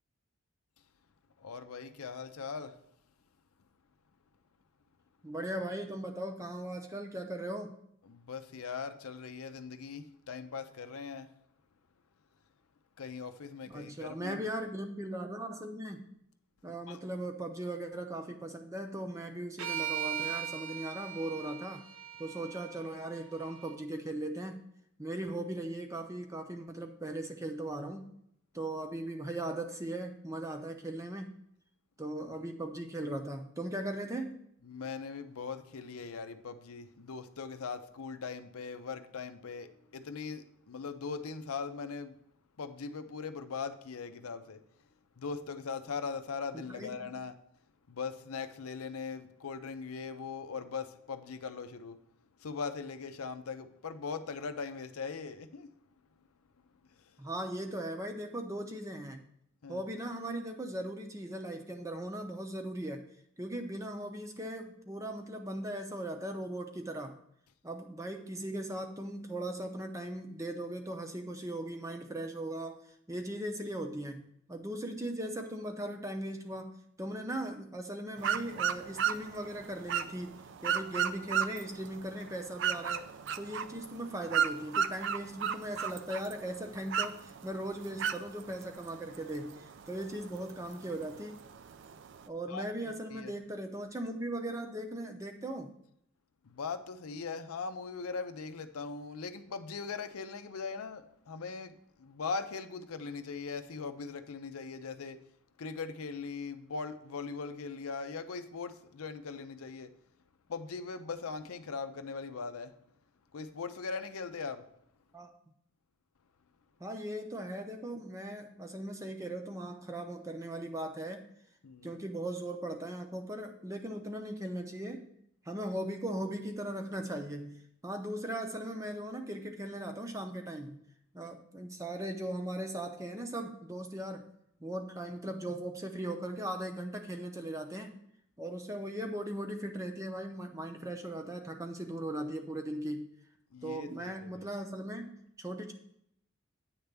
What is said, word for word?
और भाई क्या हाल चाल। बढ़िया भाई। तुम बताओ कहाँ हो आजकल, क्या कर रहे हो? बस यार चल रही है जिंदगी। टाइम पास कर रहे हैं। कहीं ऑफिस में कहीं घर अच्छा, मैं भी में। यार गेम खेल रहा था असल में। अ, मतलब पबजी वगैरह काफी पसंद है, तो मैं भी उसी में लगा हुआ था यार। समझ नहीं आ रहा, बोर हो रहा था। तो सोचा चलो यार एक दो राउंड पबजी के खेल लेते हैं। मेरी हॉबी रही है काफी काफी, मतलब पहले से खेलता हुआ आ रहा हूँ। तो अभी भी भाई आदत सी है, मजा आता है खेलने में। तो अभी पबजी खेल रहा था। तुम क्या कर रहे थे? मैंने भी बहुत खेली है यार ये पबजी। दोस्तों के साथ स्कूल टाइम पे, वर्क टाइम पे। इतनी मतलब दो तीन साल मैंने पबजी पे पूरे बर्बाद किए हैं एक हिसाब से। दोस्तों के साथ सारा सारा दिन भाई लगा रहना। बस स्नैक्स ले लेने, कोल्ड ड्रिंक ये वो, और बस पबजी कर लो शुरू। सुबह से लेके शाम तक। पर बहुत तगड़ा टाइम वेस्ट है ये। हाँ ये तो है भाई। देखो दो चीजें हैं। हॉबी ना हमारी देखो जरूरी चीज है, लाइफ के अंदर होना बहुत जरूरी है। क्योंकि बिना हॉबीज के पूरा मतलब बंदा ऐसा हो जाता है रोबोट की तरह। अब भाई किसी के साथ तुम थोड़ा सा अपना टाइम दे दोगे तो हंसी खुशी होगी, माइंड फ्रेश होगा। ये चीजें इसलिए होती हैं। और दूसरी चीज जैसा तुम बता रहे हो टाइम वेस्ट हुआ, तुमने ना असल में भाई स्ट्रीमिंग वगैरह कर लेनी थी। कि भाई गेम भी खेल रहे हैं, स्ट्रीमिंग कर रहे हैं, पैसा भी आ रहा है। तो ये चीज़ तुम्हें फ़ायदा देती है। तो टाइम वेस्ट भी तुम्हें ऐसा लगता है यार, ऐसा टाइम तो मैं रोज़ वेस्ट करूँ जो पैसा कमा करके दे। तो ये चीज़ बहुत काम की हो जाती। और मैं बात भी तो असल सही में है। देखता रहता हूँ। अच्छा मूवी वगैरह देखने देखते हो? बात तो सही है, हाँ मूवी वगैरह भी देख लेता हूँ, लेकिन पबजी वगैरह खेलने की बजाय ना हमें बाहर खेल कूद कर लेनी चाहिए। ऐसी हॉबीज रख लेनी चाहिए जैसे क्रिकेट खेल ली, बॉल वॉलीबॉल खेल लिया, या कोई स्पोर्ट्स ज्वाइन कर लेनी चाहिए। पबजी पे बस आंखें ही खराब करने वाली बात है। कोई स्पोर्ट्स वगैरह नहीं खेलते आप? हाँ हाँ ये तो है। देखो मैं असल में सही कह रहे हो तुम, आँख खराब हो- करने वाली बात है। क्योंकि बहुत जोर पड़ता है आंखों पर, लेकिन उतना नहीं खेलना चाहिए। हमें हॉबी को हॉबी की तरह रखना चाहिए। हाँ दूसरा असल में मैं जो है ना क्रिकेट खेलने जाता हूँ शाम के टाइम। सारे जो हमारे साथ के हैं ना सब दोस्त यार, वो टाइम मतलब जॉब वॉब से फ्री होकर के आधा एक घंटा खेलने चले जाते हैं। और उससे वो ये बॉडी बॉडी फिट रहती है भाई, माइंड फ्रेश हो जाता है, थकान से दूर हो जाती है पूरे दिन की। तो ये तो मैं सही है। मतलब असल में छोटी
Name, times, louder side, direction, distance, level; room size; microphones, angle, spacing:
voice 1, 1.4-2.8 8.0-11.3 13.0-14.4 16.9-17.0 34.6-42.2 42.6-44.6 45.2-47.3 47.9-52.0 52.4-55.7 57.0-57.2 59.6-59.8 92.5-93.3 96.4-105.2 105.6-109.9 110.5-112.8 113.3-114.7 121.6-121.9 143.5-144.5, left 5 dB, 85° left, 0.6 m, -40 dB
voice 2, 5.2-7.7 13.7-16.0 16.6-21.8 22.2-24.6 25.0-28.1 28.5-31.3 32.0-34.4 46.7-47.1 57.2-59.2 59.7-63.1 63.4-67.2 67.6-72.8 73.1-83.1 83.4-91.4 92.3-95.8 115.1-115.3 116.8-121.2 121.8-125.1 125.4-130.8 131.1-134.3 134.6-138.0 138.4-143.1 143.6-145.7, right 1 dB, 15° right, 0.7 m, -38 dB
sound 1, 19.6-23.8, right 10 dB, 85° right, 0.7 m, -39 dB
sound 2, 78.2-92.3, right 8 dB, 55° right, 0.4 m, -36 dB
8.8 x 3.4 x 6.6 m
head